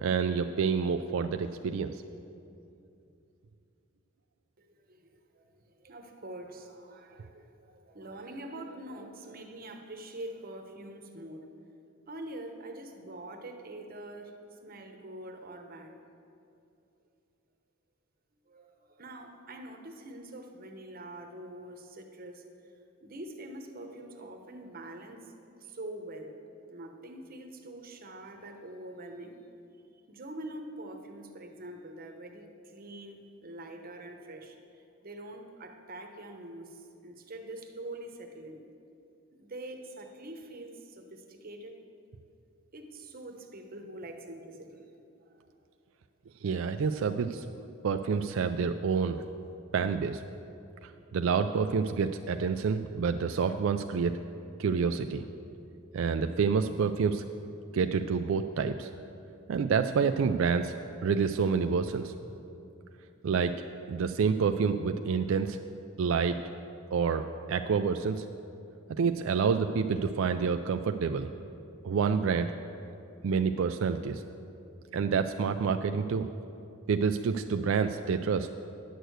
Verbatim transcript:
and you're paying more for that experience. Of course, learning about notes made me appreciate perfumes more. Earlier, I just bought it either smelled good or bad. Now, I notice hints of vanilla, rose, citrus. These famous perfumes often balance so well. Nothing feels too sharp or overwhelming. Jo Malone perfumes, for example, they're very clean, lighter, and fresh. They don't attack your nose. Instead, they slowly settle in. They subtly feel sophisticated. It suits people who like simplicity. Yeah, I think subtle perfumes have their own fan base. The loud perfumes get attention, but the soft ones create curiosity. And the famous perfumes cater to both types. And that's why I think brands release so many versions. Like the same perfume with intense, light, or aqua versions. I think it allows the people to find they are comfortable. One brand, many personalities. And that's smart marketing too. People stick to brands they trust.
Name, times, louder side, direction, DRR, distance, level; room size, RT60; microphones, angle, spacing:
voice 1, 0.0-2.0 46.4-47.4 47.8-49.2 49.7-50.2 50.8-54.2 54.6-55.2 55.9-57.2 57.7-58.9 59.5-60.7 61.0-62.1 63.2-63.6 63.9-65.6 66.0-66.4 66.9-67.2 67.5-68.2 68.9-71.3 71.8-72.5 73.2-74.2 74.9-76.3 76.9-78.5, right 5 dB, 70° right, 7 dB, 0.4 m, -28 dB
voice 2, 4.6-11.4 12.1-14.4 14.6-16.0 18.5-22.4 23.0-25.3 25.6-26.3 26.7-29.4 30.1-38.6 39.4-41.8 42.7-45.5, right 1 dB, 45° right, 4 dB, 1.0 m, -45 dB
10.0 x 6.5 x 7.8 m, 2.7 s
head